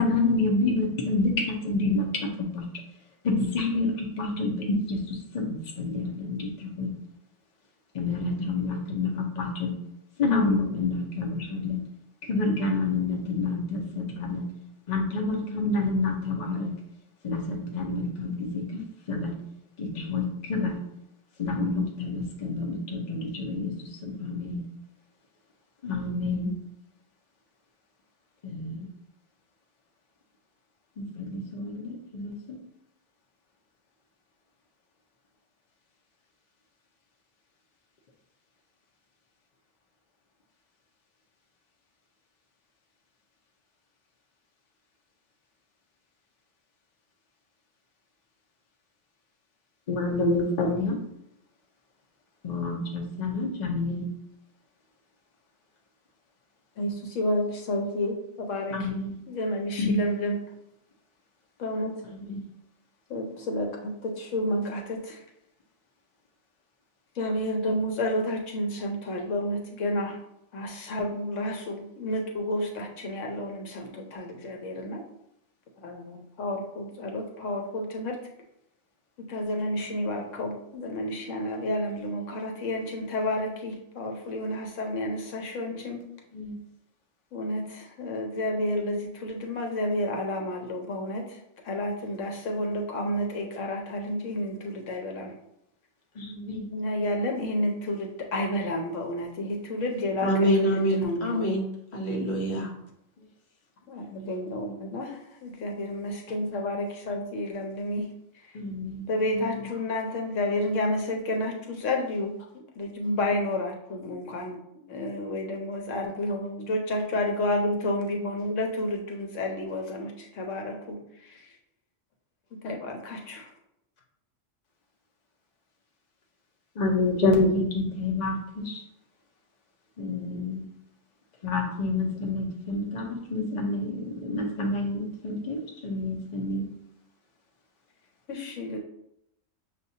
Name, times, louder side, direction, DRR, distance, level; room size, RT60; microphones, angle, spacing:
voice 1, 0.0-2.7 3.2-6.9 7.9-9.7 10.2-11.8 12.3-14.5 14.9-16.7 17.2-19.3 19.8-20.8 21.4-24.6 25.8-26.5 28.4-28.9 31.0-32.6 49.9-51.0 52.4-54.1 58.7-59.1 59.8-60.0 62.2-62.4 86.3-86.5 96.1-96.7 100.2-100.3 104.1-104.3 108.5-109.7 126.8-128.8 130.0-130.6 131.4-136.6, left 3 dB, 40° left, 0 dB, 0.7 m, -28 dB
voice 2, 56.8-59.0 59.3-60.4 61.6-62.0 63.1-65.2 67.2-70.2 70.5-75.0 75.8-78.2 79.2-86.0 87.3-91.4 91.6-95.3 96.7-101.5 103.9-108.1 109.1-114.6 114.9-121.5 122.5-123.5 138.3-138.8, left 1 dB, 85° left, 2 dB, 1.0 m, -30 dB
voice 3, 100.2-102.7, equal, 60° left, 0 dB, 1.1 m, -25 dB
6.6 x 2.3 x 2.7 m, 0.79 s
omnidirectional pair, 1.3 m